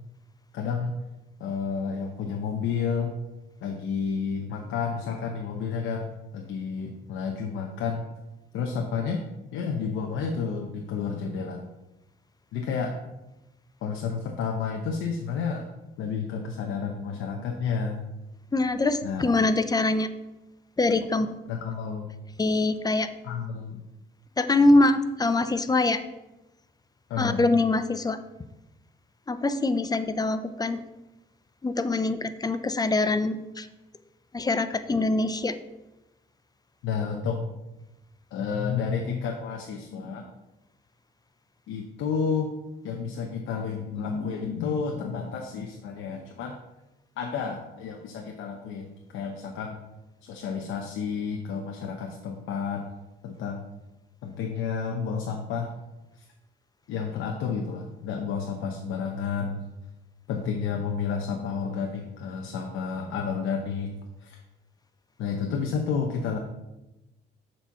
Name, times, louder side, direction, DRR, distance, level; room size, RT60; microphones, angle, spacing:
voice 1, 0.5-1.0 1.4-3.2 3.6-8.1 8.5-9.2 9.5-11.7 12.5-12.9 13.8-15.7 16.0-18.0 19.0-19.3 21.5-22.1 23.2-23.8 27.1-27.4 36.8-37.5 38.3-40.3 41.7-42.5 42.8-46.6 47.2-49.8 50.2-52.8 53.2-53.7 54.2-55.7 56.2-56.3 56.9-59.6 60.3-63.9 64.2-64.4 65.2-66.4, left 6 dB, 90° left, 2 dB, 0.8 m, -31 dB
voice 2, 18.5-20.1 20.8-21.3 22.4-23.1 24.4-26.0 27.2-28.2 29.3-30.8 31.6-33.7 34.3-35.5, left 2 dB, 20° left, 11 dB, 0.5 m, -24 dB
7.0 x 4.4 x 5.7 m, 1.0 s
cardioid pair, 90°, 20 cm